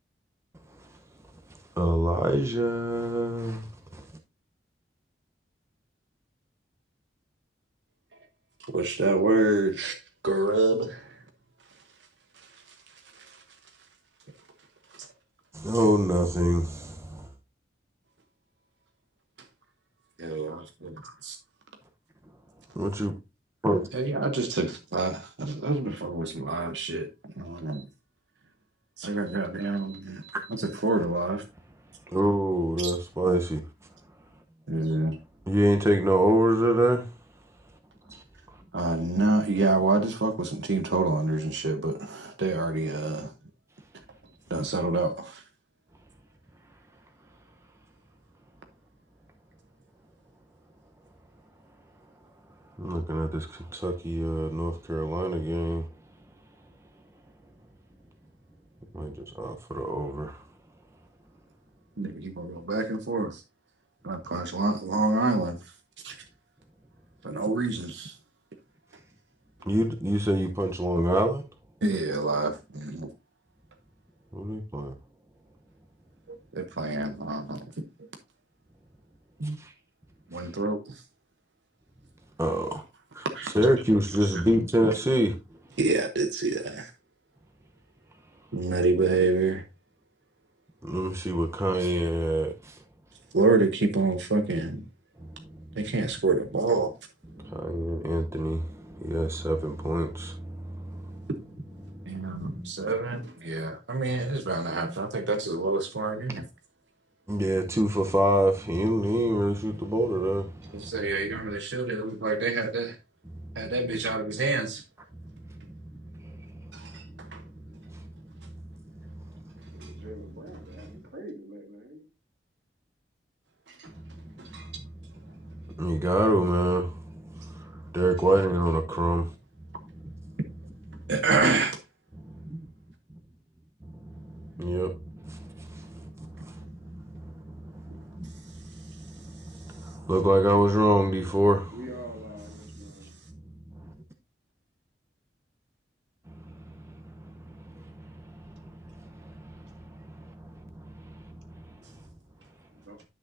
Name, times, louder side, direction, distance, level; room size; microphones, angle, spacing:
voice 1, 1.8-3.7 3.9-4.0 15.5-17.3 22.8-23.1 23.6-23.9 30.3-30.4 32.1-33.6 35.5-37.0 38.1-38.2 52.8-55.8 58.9-60.4 69.7-71.4 74.3-74.9 79.6-79.7 82.4-82.8 83.1-83.3 83.5-85.4 90.8-92.8 97.4-101.3 101.8-102.7 107.3-110.9 116.2-116.5 117.9-118.0 124.5-124.6 125.8-129.3 132.2-132.7 134.1-138.3 138.6-141.7 146.4-146.5 147.4-148.1 148.5-150.5 150.8-151.3, right 1 dB, 15° right, 0.8 m, -27 dB
voice 2, 8.7-10.0 10.2-11.2 12.4-12.5 13.1-13.4 14.9-15.1 20.2-21.4 23.9-27.1 27.4-27.8 29.0-31.4 32.8-32.9 34.7-35.2 38.1-38.2 38.7-43.3 44.5-45.4 62.0-63.4 64.0-65.6 66.0-66.2 67.2-68.2 71.8-73.1 76.3-77.7 79.4-79.6 80.3-81.0 83.3-83.5 84.2-84.7 85.8-86.9 88.5-89.6 93.3-94.9 95.8-96.9 102.1-106.5 110.7-113.0 113.6-114.8 116.7-117.0 117.3-117.4 119.8-119.9 123.7-123.9 124.4-124.7 131.1-131.8, right 3 dB, 90° right, 0.9 m, -27 dB
voice 3, 119.7-122.1 140.4-140.7 141.7-143.2 152.7-153.0, right 1 dB, 75° right, 2.2 m, -44 dB
10.5 x 6.3 x 2.6 m
head